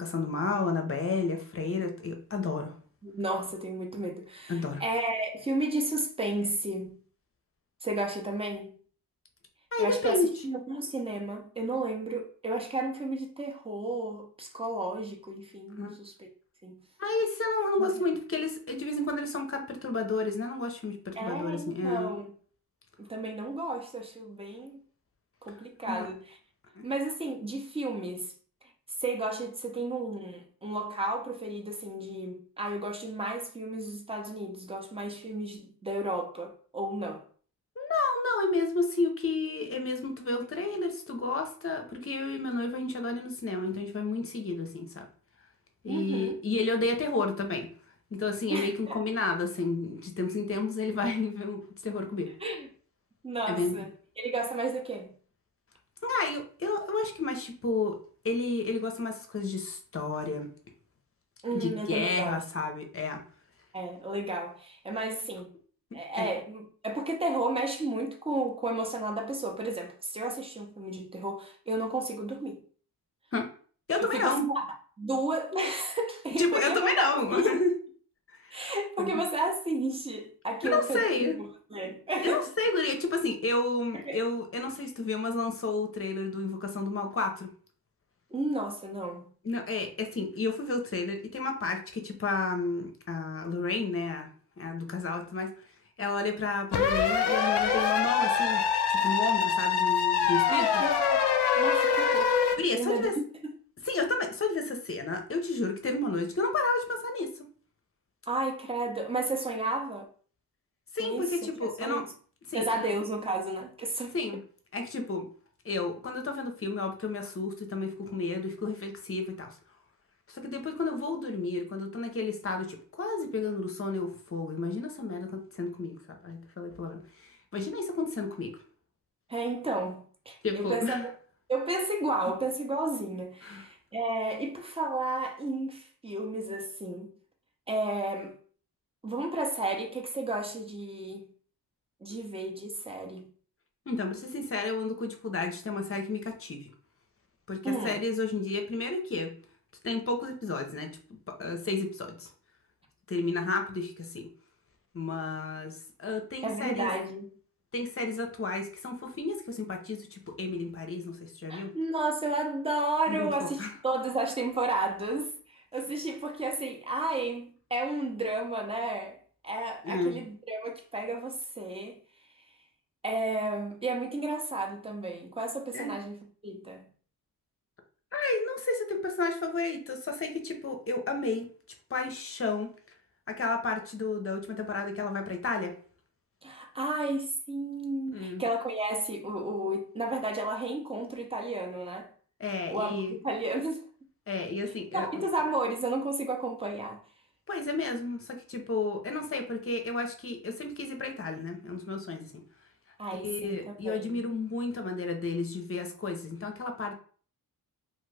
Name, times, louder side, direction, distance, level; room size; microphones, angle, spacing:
voice 1, 0.0-2.7 4.5-4.8 9.7-10.3 15.8-15.9 17.0-22.1 25.9-26.1 37.8-45.0 45.8-47.7 48.1-52.3 53.5-53.8 56.0-58.0 58.2-60.5 61.5-63.2 65.9-66.3 73.3-73.5 73.9-74.5 76.4-77.7 78.4-78.7 79.0-79.2 80.6-81.4 82.2-87.5 89.4-94.3 94.6-95.5 96.0-98.6 98.9-100.8 102.6-103.1 103.8-107.3 110.9-112.0 112.5-112.9 114.1-114.4 114.7-115.3 115.6-119.5 120.3-128.5 130.4-131.1 133.4-133.6 143.9-146.7 147.5-149.3 149.8-150.9 151.4-152.3 153.1-154.3 154.9-156.9 157.7-161.7 163.1-163.3 163.6-163.7 169.8-170.2 175.7-175.9 178.1-181.5 181.9-182.7 183.3-185.7 188.1-188.4 192.4-193.1 194.3-195.2 197.5-202.3 203.1-206.9, left 3 dB, 35° left, 0.7 m, -31 dB
voice 2, 3.0-6.9 7.8-8.7 9.8-16.3 16.6-16.8 17.8-17.9 21.1-22.3 23.0-24.8 25.4-26.4 26.8-28.3 29.0-37.2 45.9-46.4 48.5-49.0 52.4-52.7 53.2-53.9 54.2-55.1 61.4-62.4 63.7-65.5 65.9-72.6 74.0-74.6 75.0-76.9 77.3-77.5 78.5-82.4 83.9-84.2 88.3-89.3 100.5-102.4 102.7-103.2 108.3-110.1 111.0-112.1 112.5-114.2 129.3-131.1 131.5-137.1 137.7-138.4 139.0-141.3 142.0-143.3 147.6-148.0 156.4-157.3 161.5-169.2 169.4-172.0 173.0-176.9 186.4-192.1 192.7-193.8 194.9-197.0 203.0-204.2, right 2 dB, 15° right, 0.7 m, -33 dB
air raid.R, 96.7-102.6, left 7 dB, 85° left, 0.5 m, -25 dB
2.5 x 2.5 x 3.3 m
cardioid pair, 70°, 39 cm